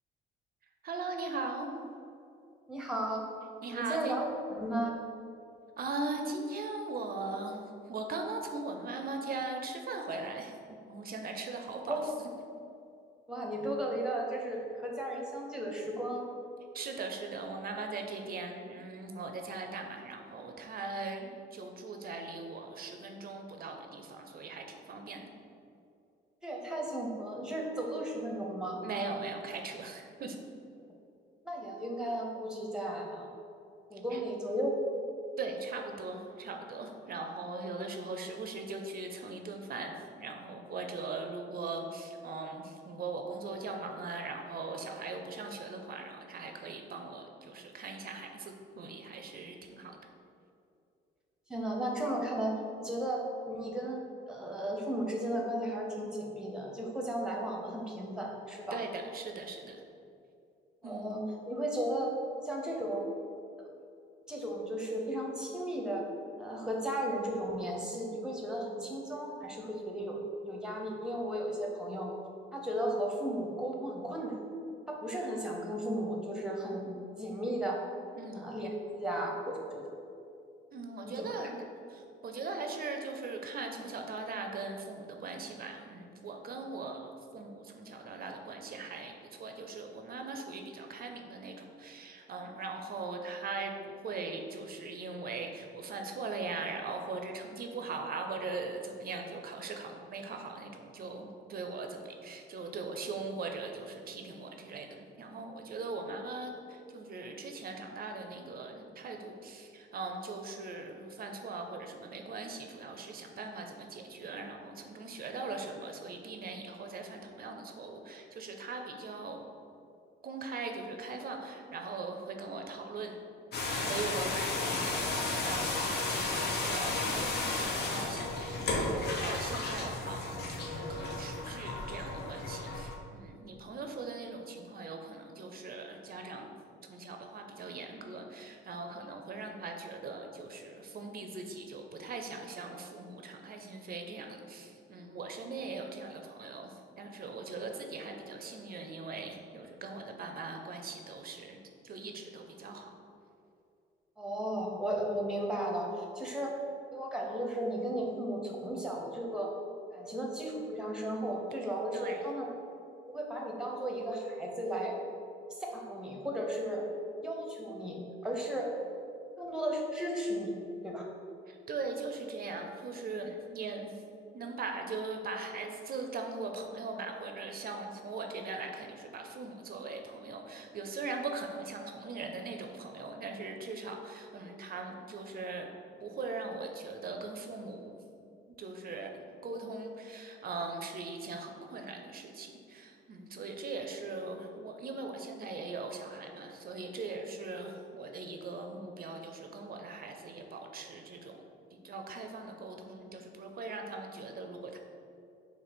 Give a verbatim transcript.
Hello，你好，你好，你好，今我们今天聊什么呢？啊、今天我我刚刚从我妈妈家吃饭回来，我现在吃的好饱。哦，哇，你度过了一个就是和家人相聚的时光。是的，是的，我妈妈在这边，嗯，我在加拿大嘛，然后她就住在离我十分钟不到的地方，所以还挺方便的。这也太幸福了！是走路十分钟吗？没有没有开车，那也应该估计在五公里左右。对，差不多差不多。然后有的时候时不时就去蹭一顿饭，然后或者如果嗯，如果我工作较忙啊，然后小孩又不上学的话，然后他还可以帮我就是看一下孩子，所以还是挺好的。天呐，那这么看来，我觉得你跟呃父母之间的关系还是挺紧密的，就互相来往的很频繁，是吧？对的，是的，是的，嗯。呃，你会觉得像这种，呃，这种就是非常亲密的，呃，和家人这种联系，你会觉得很轻松，还是会觉得有有压力？因为我有一些朋友，他觉得和父母沟通很困难，他不是很想跟父母就是很紧密的啊、嗯。联系啊，或者这种，嗯，我觉得，你怎么看？我觉得还是就是看从小到大跟父母的关系吧。嗯，我跟我父母从小到大的关系还不错，就是我妈妈属于比较开明的那种，嗯，然后她不会就是因为我犯错了呀，然后或者成绩不好啊，或者怎么样，就考试考没考好那种，就对我怎么就对我凶或者就是批评我之类的。然后我觉得我妈妈就是之前长大的那个态度。嗯，就是犯错啊或者什么没关系，主要是想办法怎么解决，然后从中学到了什么，所以避免以后再犯同样的错误。就是他比较公开，就是开放，然后会跟我讨论，所以我感觉就是让我经常比较呃想比较信任然后就是可以持续这样的关系。嗯，你朋友说的那种情况，有可能就是家长从小的话比较严格，然后可能会让他觉得就是封闭自己，就不太想向父母敞开心扉这样。嗯，我身边也有这样的朋友，但是我觉得自己还比较幸运，因为就是跟我的爸妈关系都是就一直都比较好。哦，我我明白了。其实给我感觉就是你跟你父母从小的这个感情的基础非常深厚，最主要的是对，他们不会把你当做一个孩子来吓唬你，或者是要求你，而是更多的是支持你，对吧？对，就是这样，就是也能把就是把孩子当做朋友吧，或者像从我这边来看，就是把父母作为朋友。有虽然不可能像同龄人的那种朋友，但是至少，嗯，他就是不会让我觉得跟父母就是沟通，嗯，是一件很困难的事情。嗯，所以这也是我，因为我现在也有小孩嘛，所以这也是我的一个目标，就是跟我的孩子也保持这种比较开放的沟通，就是不会让他们觉得，如果他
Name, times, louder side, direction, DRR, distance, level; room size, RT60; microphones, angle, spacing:
voice 1, 0.8-1.7 3.6-4.1 5.8-10.6 10.9-12.1 16.7-25.3 28.8-30.4 33.9-34.2 35.4-50.0 58.7-59.8 60.8-61.1 78.1-78.5 80.7-119.5 120.2-123.2 123.6-136.5 136.9-151.6 151.8-152.9 161.6-162.3 171.5-174.0 174.3-185.7 186.0-188.0 188.5-201.4 201.7-204.8, right 3 dB, 50° right, 4 dB, 0.6 m, -40 dB
voice 2, 2.7-3.2 3.7-5.0 11.9-12.0 13.3-16.3 26.4-28.8 31.4-33.3 33.9-34.8 51.5-52.5 52.8-54.0 54.3-58.8 60.8-62.1 62.4-63.0 63.6-63.7 64.3-66.1 66.4-72.1 72.5-74.4 74.9-77.8 78.3-79.8 81.0-81.3 154.2-156.5 156.9-159.5 159.9-162.5 163.1-165.0 165.6-166.8 167.2-168.0 168.2-168.7 169.4-170.5 170.8-171.1, right 1 dB, 5° right, -1 dB, 0.8 m, -35 dB
sound 1, 123.5-133.0, left 2 dB, 55° left, 0.7 m, -33 dB
4.0 x 2.8 x 4.4 m, 2.5 s
cardioid pair, 90°, 20 cm